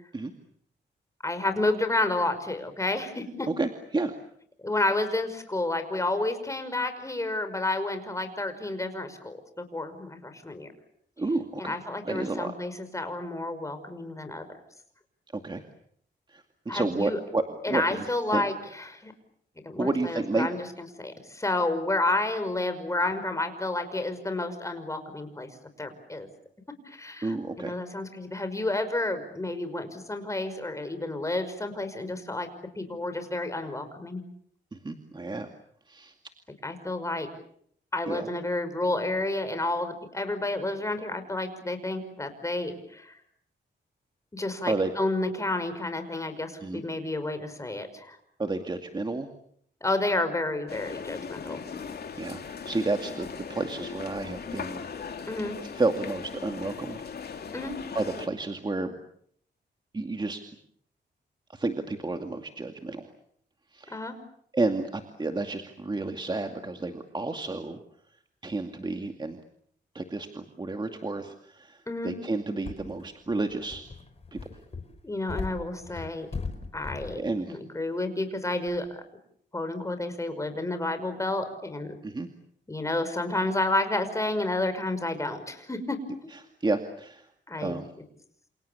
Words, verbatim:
Mhm. I have moved around a lot too, okay? Okay, yeah. When I was in school, like, we always came back here, but I went to, like, thirteen different schools before my freshman year, Ooh, and okay. I felt like there That were is a some lot. places that were more welcoming than others. Okay. And so Have what you what and what do I you feel think like I don't well, wanna what do you say this, think but made I'm just gonna say it. So, where I live, where I'm from, I feel like it is the most unwelcoming place that there is. Ooh, I know okay. that sounds crazy, but have you ever maybe went to some place or even lived someplace and just felt like the people were just very unwelcoming? Mhm, I have. Like, I feel like I live Yeah. in a very rural area, and all the p everybody that lives around here, I feel like they think that they just, Are like, they own the county kinda thing, I guess, would be mhm. maybe a way to say it. Are they judgmental? Oh, they are very, very judgmental. Yeah. See, that's the the places where I have been Mhm. felt the most unwelcome Mhm. are the places where you you just I think the people are the most judgmental. Uh-huh. And I yeah, that's just really sad because they were also tend to be and take this for whatever it's worth, they Mhm. tend to be the most religious people. You know, and I will say I And can agree with you 'cause I do, uh, quote, unquote, they say, "live in the Bible Belt," and, Mhm. you know, sometimes I like that saying and other times I don't. Yeah. I Um it's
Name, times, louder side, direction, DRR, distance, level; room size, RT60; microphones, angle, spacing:
voice 1, 1.2-3.5 4.6-10.7 11.6-14.5 16.7-17.2 17.6-19.1 19.6-25.5 25.8-26.3 26.9-32.5 32.8-34.2 36.6-37.3 37.9-43.2 44.3-48.2 49.8-51.6 55.3-55.6 57.5-57.8 63.9-64.2 71.9-72.2 75.0-76.3 76.7-79.0 79.5-82.0 82.7-86.0 87.5-87.8, left 2 dB, 15° left, 8 dB, 5.5 m, -30 dB
voice 2, 3.6-4.1 11.2-11.8 12.1-12.5 15.3-15.6 16.3-17.4 17.7-18.1 18.3-18.4 19.8-20.5 27.2-27.7 34.7-35.5 35.9-36.1 38.1-38.3 44.7-44.9 46.6-46.8 48.4-49.3 52.2-54.8 55.6-57.0 57.9-59.0 59.9-60.4 61.5-63.1 63.7-64.1 64.5-67.8 68.4-69.4 69.9-73.8 74.3-74.4 77.2-77.6 82.0-82.3 86.6-87.2 87.6-87.9, right 3 dB, 25° right, 5 dB, 2.3 m, -31 dB
sound 1, 50.7-58.3, left 6 dB, 60° left, 3.0 m, -39 dB
sound 2, 72.6-77.2 78.7-78.8, left 4 dB, 35° left, 4.8 m, -38 dB
28.5 x 28.5 x 7.1 m, 0.68 s
wide cardioid pair, 115°, 19 cm